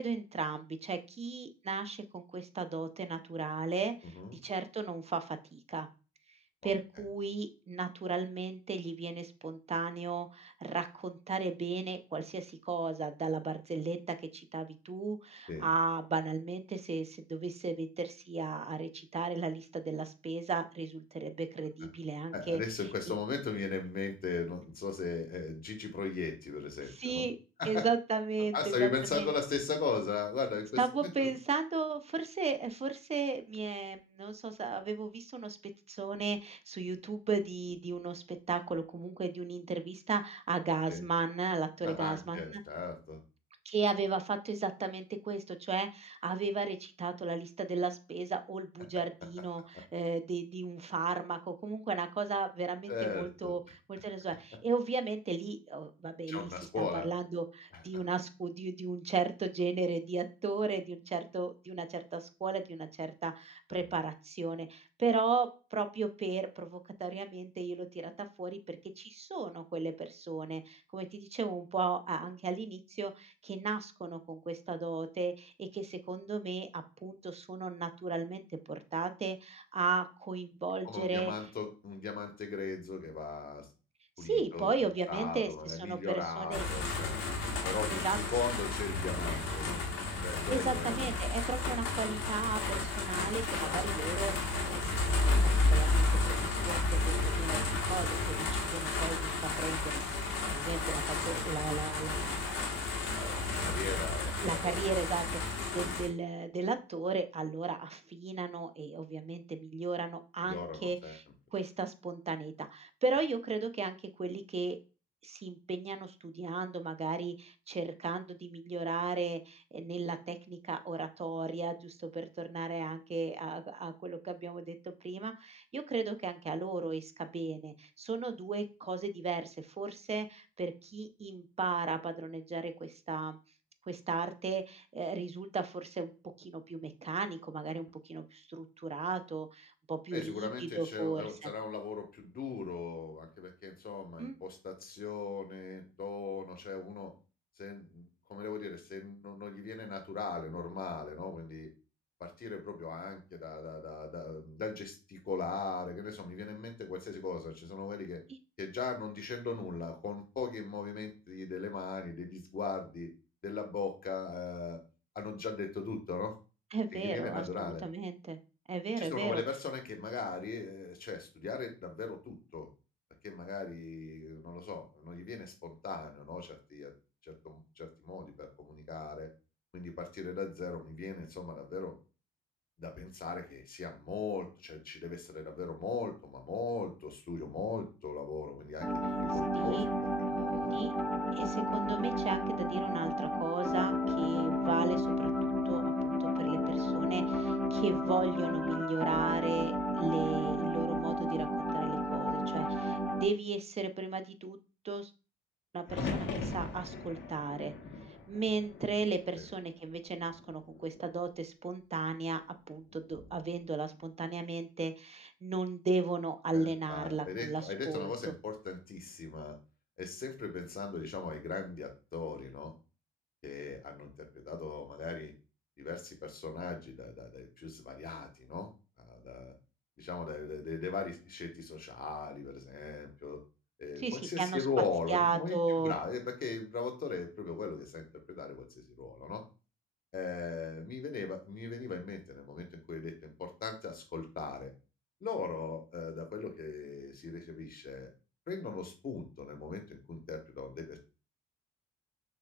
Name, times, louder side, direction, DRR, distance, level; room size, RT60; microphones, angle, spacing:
voice 1, 0.0-5.9 6.6-22.6 26.9-27.4 27.6-29.3 30.8-35.6 35.9-42.6 43.7-81.3 84.2-86.7 87.9-88.2 90.5-103.5 104.4-111.2 111.5-114.8 115.2-133.4 133.9-136.1 136.4-141.5 144.2-144.4 166.7-168.4 168.7-169.4 189.5-189.9 190.7-190.9 191.3-204.6 204.8-205.1 205.7-207.7 208.3-212.4 212.7-218.1 234.0-234.6 235.1-235.9, right 4 dB, 30° right, 11 dB, 0.6 m, -36 dB
voice 2, 22.3-27.3 27.6-27.8 28.5-30.8 31.2-31.3 40.9-41.0 41.8-43.2 52.9-53.6 56.3-57.1 57.7-57.8 80.8-83.7 84.2-84.7 85.1-89.8 90.2-91.3 93.6-93.9 103.6-104.8 110.4-111.1 140.1-147.1 147.6-151.7 152.2-158.2 158.6-163.1 163.4-164.8 165.1-166.3 166.9-167.8 169.0-172.7 173.2-176.9 177.2-179.3 179.7-181.9 182.8-189.9 190.2-190.8 209.4-209.5 216.5-219.5 220.0-222.7 223.4-225.3 225.8-228.7 229.0-229.5 230.0-233.4 233.8-239.4 240.1-244.7 245.2-248.1 248.5-251.0, left 5 dB, 45° left, 5 dB, 1.1 m, -39 dB
sound 1, 86.5-106.1, left 3 dB, 85° left, 1.1 m, -32 dB
sound 2, 188.8-203.3, equal, ahead, 0.8 m, -32 dB
sound 3, 205.9-209.9 210.3-211.0 212.9-213.4, left 4 dB, 65° left, 0.9 m, -40 dB
6.4 x 2.5 x 2.2 m, 0.32 s
supercardioid pair, 60°, 20 cm